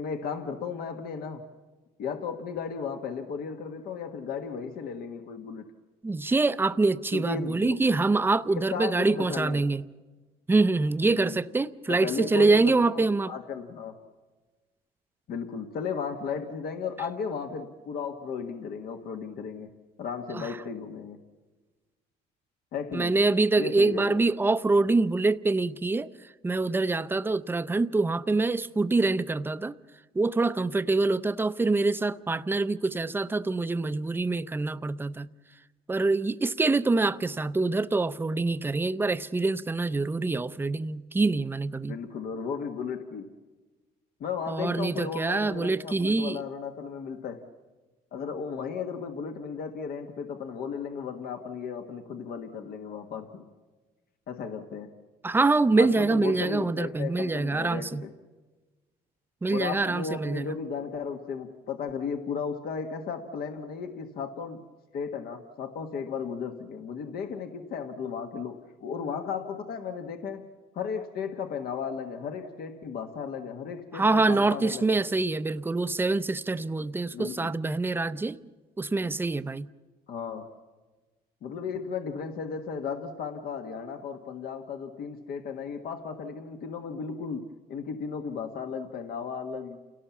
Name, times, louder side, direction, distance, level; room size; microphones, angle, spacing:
voice 1, 0.0-1.5 2.0-5.6 7.1-7.8 8.5-9.7 11.0-11.4 11.9-14.0 15.3-19.7 20.0-21.2 22.7-23.2 23.6-24.2 41.9-43.4 44.2-47.5 48.1-53.5 54.3-55.0 55.8-58.1 59.5-64.7 64.9-70.5 70.7-75.0 77.1-77.5 80.1-80.5 81.4-89.8, left 6 dB, 65° left, 1.4 m, -35 dB
voice 2, 6.0-9.8 10.5-13.3 20.3-20.5 22.9-26.1 26.4-29.8 30.1-35.3 35.9-42.0 44.5-46.4 55.2-58.0 59.4-60.5 73.9-78.4 78.8-79.7, right 3 dB, 10° right, 0.6 m, -25 dB
29.0 x 17.5 x 7.2 m
cardioid pair, 110°, 17 cm